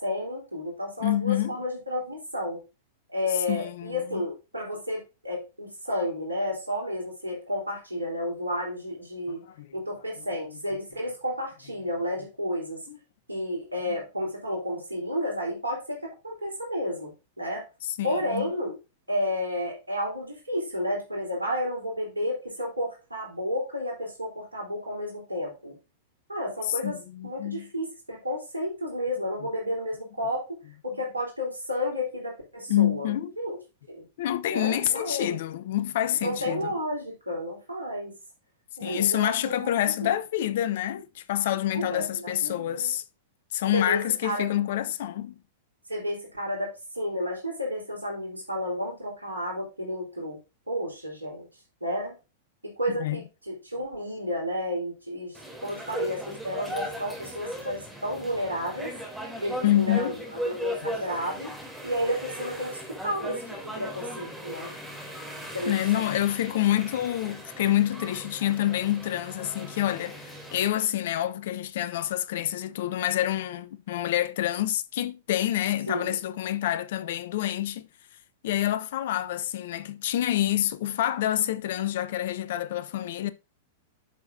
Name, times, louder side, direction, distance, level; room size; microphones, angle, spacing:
voice 1, 0.0-2.6 3.1-9.4 9.7-12.8 13.3-17.7 18.0-18.7 19.1-25.8 26.3-33.6 33.9-34.0 34.5-35.4 36.2-38.1 38.8-39.7 41.7-42.9 43.7-44.4 45.9-50.4 50.7-51.5 51.8-52.1 52.6-58.9 59.4-61.5 61.8-64.7 65.5-66.1 75.9-76.2, left 1 dB, 90° right, 3.9 m, -32 dB
voice 2, 1.0-1.6 3.5-4.2 9.6-9.7 10.2-10.3 12.9-13.0 18.0-18.5 26.8-27.7 32.7-33.3 34.2-36.7 38.8-43.0 43.5-45.4 52.9-53.2 59.6-60.2 65.7-77.9 78.4-83.3, left 12 dB, 60° left, 0.8 m, -27 dB
sound 1, 55.3-70.7, equal, 5° right, 3.2 m, -38 dB
10.5 x 6.1 x 2.7 m
figure-of-eight pair, 100°, 0 cm